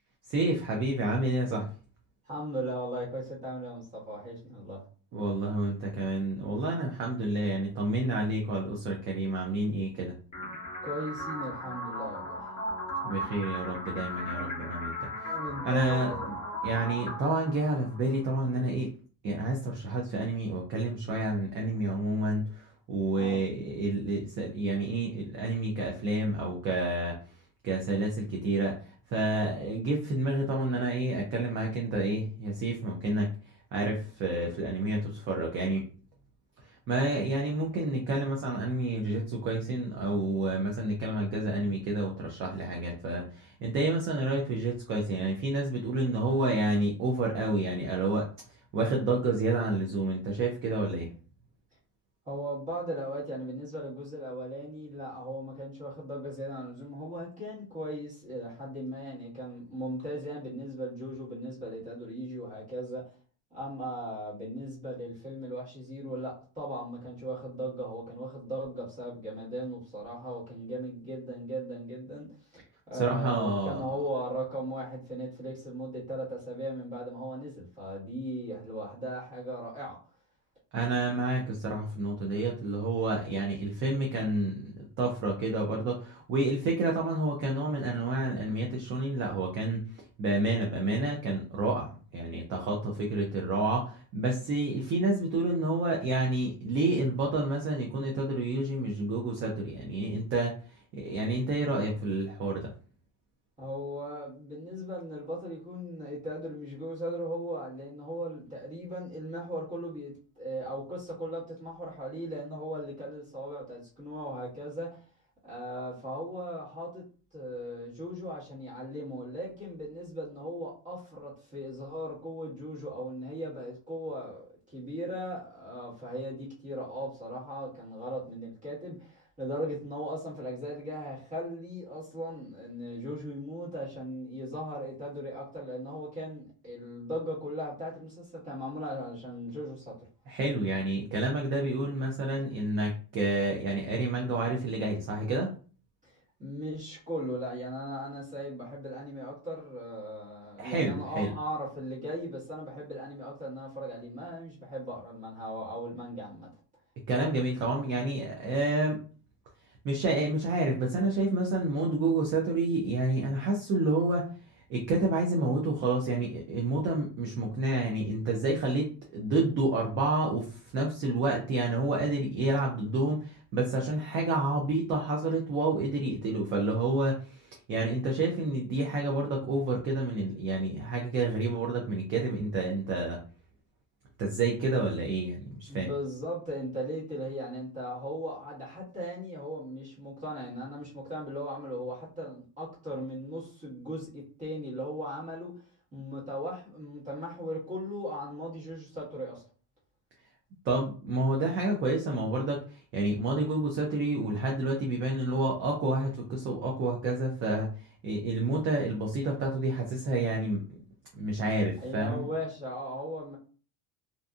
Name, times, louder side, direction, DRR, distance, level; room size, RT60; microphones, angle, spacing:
voice 1, 0.3-1.7 5.1-10.1 13.0-15.1 15.6-16.4 16.6-18.9 19.2-27.2 27.6-28.8 29.1-33.3 33.7-35.9 36.6-48.3 48.7-51.1 72.9-73.8 80.7-100.6 100.9-102.7 140.3-145.5 150.6-151.3 157.1-159.0 159.8-164.3 164.7-168.9 169.1-183.2 184.2-185.9 200.7-210.8 211.2-212.3, right 2 dB, 35° right, 0 dB, 0.4 m, -29 dB
voice 2, 2.2-4.8 10.4-12.5 15.2-16.2 23.1-23.4 52.2-63.1 63.5-72.3 72.9-80.0 85.4-85.5 103.6-115.0 115.4-117.0 117.3-139.9 146.0-146.1 146.4-156.5 185.7-195.5 195.9-199.4 211.8-213.4, equal, 20° right, -6 dB, 1.3 m, -38 dB
sound 1, 10.3-18.3, equal, 15° left, 0.8 m, -37 dB
2.5 x 2.5 x 2.3 m, 0.39 s
cardioid pair, 175°, 39 cm